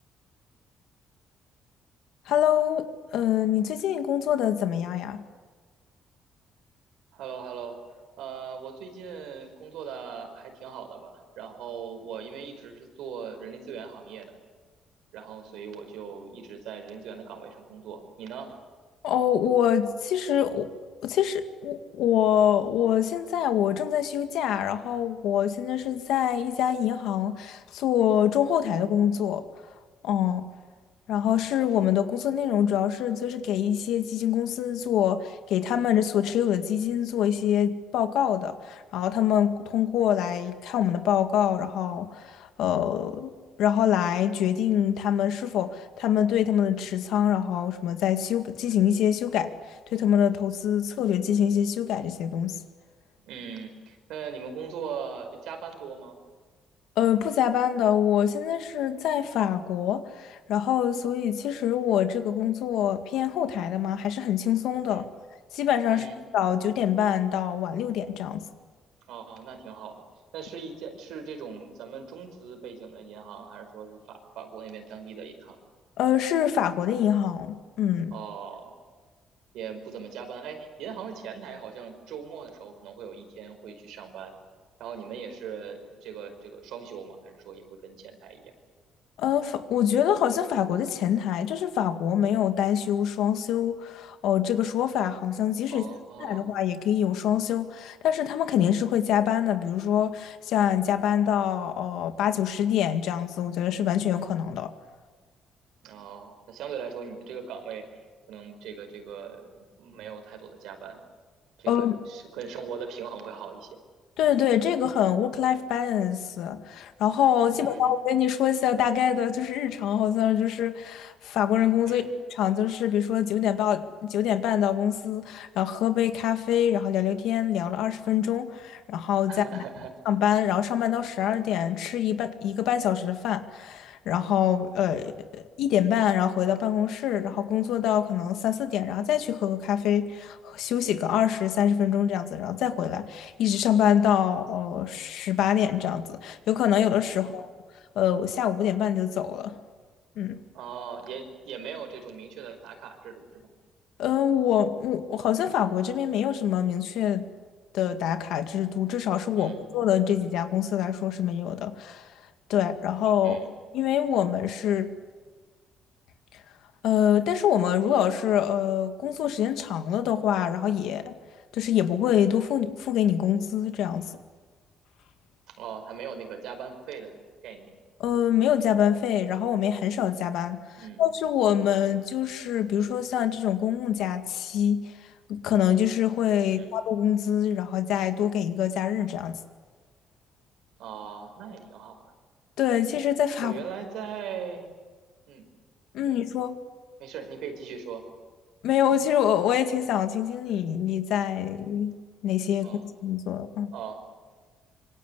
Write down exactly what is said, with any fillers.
Hello，呃，你最近工作的怎么样呀？h e l l o h e l l o 呃，我最近工作的还挺好的吧。然后我因为一直是做人力资源行业的，然后所以我就一直在人力资源的岗位上工作。你呢？哦，我其实我其实我我现在我正在休假，然后我现在是在一家银行做中后台的工作，嗯，然后是我们的工作内容主要是就是给一些基金公司做，给他们所持有的基金做一些报告的，然后他们通过来看我们的报告，然后呃。然后来决定他们是否他们对他们的持仓，然后什么再修进行一些修改，对他们的投资策略进行一些修改这些东西。嗯，那你们工作加班多吗？呃，不加班的，我现在是在法国，然后所以其实我这个工作偏后台的嘛，还是很轻松的，嗯基本上是嗯，早九点半到晚六点这样子。哦，那挺好的。那是一间是这种咱们中资背景的银行，还是说是法法国那边当地的银行？呃，是法国的银行，嗯。哦，也不怎么加班。哎，银行的前台好像周末的时候可能会有一天会去上班，然后你们也是这个这个双休吗？还是说也会跟前台一样？呃，法，我觉得好像法国的前台，就是法国没有单休双休，哦，这个说法好像即使现在的哦话也可以有双休，但是他们肯定是会加班的，比如说像加班到呃八九十点这样子，我觉得是完全有可能的。哦，那相对来说，你的这个岗位可能这个这个没有太多的加班，这个呃，是跟生活的平衡会好一些。对对，这个很 work-life balance。然后基本上我跟你说一下大概的，就是日常，好像就是法国人工作日常就是比如说九点半九点半到公司，然后喝杯咖啡，然后聊聊天，聊了二十分钟，然后再上班，然后上班到十二点吃一半一个半小时的饭，然后呃一点半然后回到办公室，然后工作到可能三四点，然后再去喝个咖啡，休息个二十三十分钟这样子，然后再回来。一直上班到呃十八点这样子，有可能有的时候，呃，我下午五点半就走了。嗯，哦，也也没有这种明确的打卡制度是吗？呃，我我我好像法国这边没有什么明确的打卡制度，至少是我工作嗯的这几家公司来说是没有的。对，然嗯后因为我们是呃，但是我们如果是呃工作时间长了的话，然后也就是也不会多付你付给你工资这样子。哦，还没有那个加班费的概念。呃，没有加班费，然后我们也很少加班，但是嗯我们就是比如说像这种公共假期，可能就是会发布嗯。工资，然后再多给一个假日这样子。哦，那也挺好的。对，其实，在法国，我原来在，嗯，嗯，你说没事儿，你可以继续说。没有？其实我我也挺想听听你你在哪些公司哦工作，嗯。哦，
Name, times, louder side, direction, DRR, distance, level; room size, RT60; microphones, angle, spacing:
voice 1, 2.3-5.2 19.0-20.7 21.0-29.4 30.0-30.5 31.1-43.3 43.6-49.5 49.9-52.6 57.0-65.1 65.5-66.1 66.3-68.4 76.0-78.1 89.2-95.9 96.2-104.7 111.7-112.0 114.2-122.0 122.4-129.6 130.1-147.5 148.0-149.6 150.2-150.4 154.0-157.3 157.7-162.1 162.5-163.4 163.7-164.9 166.8-171.2 171.5-174.1 178.0-180.6 181.0-184.8 185.3-189.4 192.6-193.6 195.9-196.6 198.6-202.0 202.2-203.7, left 10 dB, 80° left, 8 dB, 2.0 m, -25 dB
voice 2, 7.1-7.8 8.2-14.3 15.1-18.6 53.2-56.2 64.9-65.1 65.9-66.2 69.1-70.0 70.3-75.6 78.1-78.8 79.5-84.3 84.8-88.5 95.7-96.5 105.8-108.0 108.3-111.0 111.6-113.8 117.5-117.9 121.8-122.1 129.3-129.9 147.1-147.3 150.5-153.5 159.3-159.6 163.2-163.5 175.5-177.2 177.4-177.7 180.8-181.0 186.4-186.8 190.8-192.1 193.4-194.7 195.3-195.5 196.1-196.2 197.0-198.0 202.6-202.9 203.7-204.0, right 7 dB, 80° right, 6 dB, 5.4 m, -40 dB
26.0 x 25.0 x 8.4 m, 1.4 s
cardioid pair, 160°, 0 cm